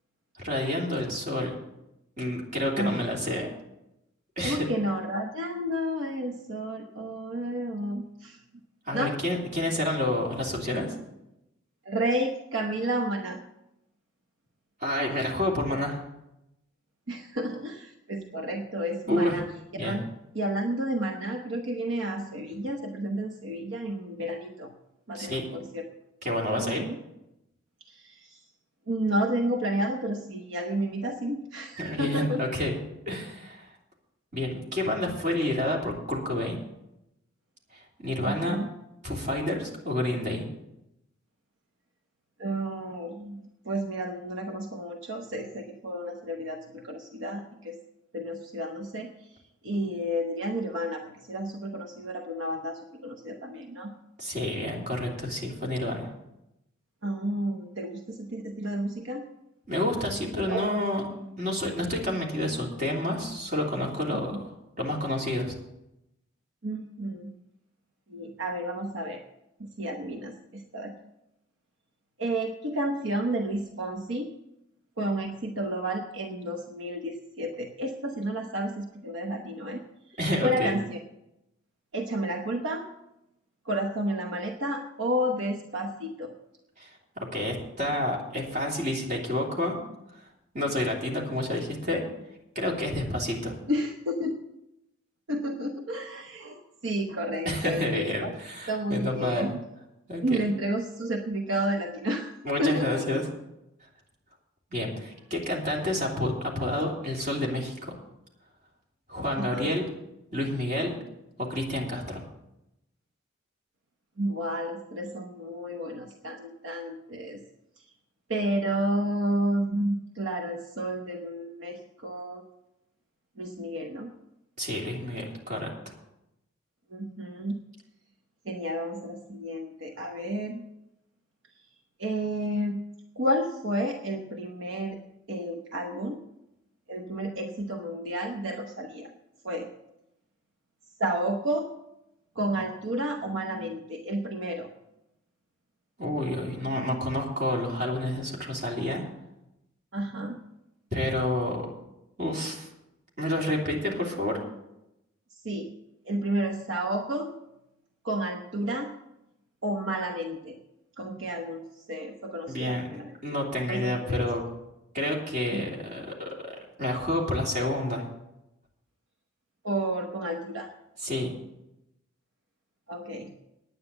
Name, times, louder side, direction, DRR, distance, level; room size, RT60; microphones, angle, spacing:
voice 1, 0.4-1.5 2.2-3.5 4.4-4.7 8.9-10.9 14.8-16.0 19.1-19.4 19.7-20.0 25.1-25.4 26.2-26.8 31.8-32.8 33.1-33.7 34.3-36.6 37.7-38.6 39.0-40.4 54.2-56.1 59.7-61.1 61.4-64.5 64.8-65.5 80.2-80.8 86.8-86.9 87.2-89.7 90.1-90.3 90.5-92.0 92.5-93.5 97.4-99.5 100.1-100.4 102.4-103.2 104.7-107.9 109.1-109.9 110.3-110.9 111.4-112.2 124.6-125.9 146.0-149.0 150.9-151.6 152.2-152.7 153.2-154.4 162.5-162.9 163.2-164.4 164.9-168.0 171.0-171.3, left 1 dB, 40° right, -2 dB, 3.1 m, -29 dB
voice 2, 4.4-8.4 8.9-9.1 11.8-13.4 17.1-19.5 19.8-20.1 20.3-24.7 25.1-25.8 26.6-27.0 27.9-28.4 28.9-32.4 38.2-38.7 42.4-47.8 48.1-49.1 49.6-53.9 57.0-59.3 60.5-60.6 64.1-64.4 66.6-67.3 68.1-69.2 69.6-70.9 72.2-74.3 75.0-79.8 80.1-81.0 81.9-82.9 83.6-86.3 93.7-94.4 95.3-98.3 98.7-99.6 100.2-103.2 109.4-109.7 114.2-117.4 118.3-122.4 123.4-124.1 126.9-127.6 128.4-130.7 132.0-132.8 133.2-135.0 135.3-136.2 136.9-139.1 139.4-139.7 141.0-141.7 142.3-144.7 149.9-150.4 155.4-155.7 156.1-157.4 158.0-158.9 159.6-160.6 161.0-163.2 163.7-164.2 165.5-165.6 169.6-170.7 172.9-173.3, right 1 dB, 70° right, 3 dB, 1.0 m, -31 dB
9.9 x 9.4 x 7.1 m, 0.87 s
head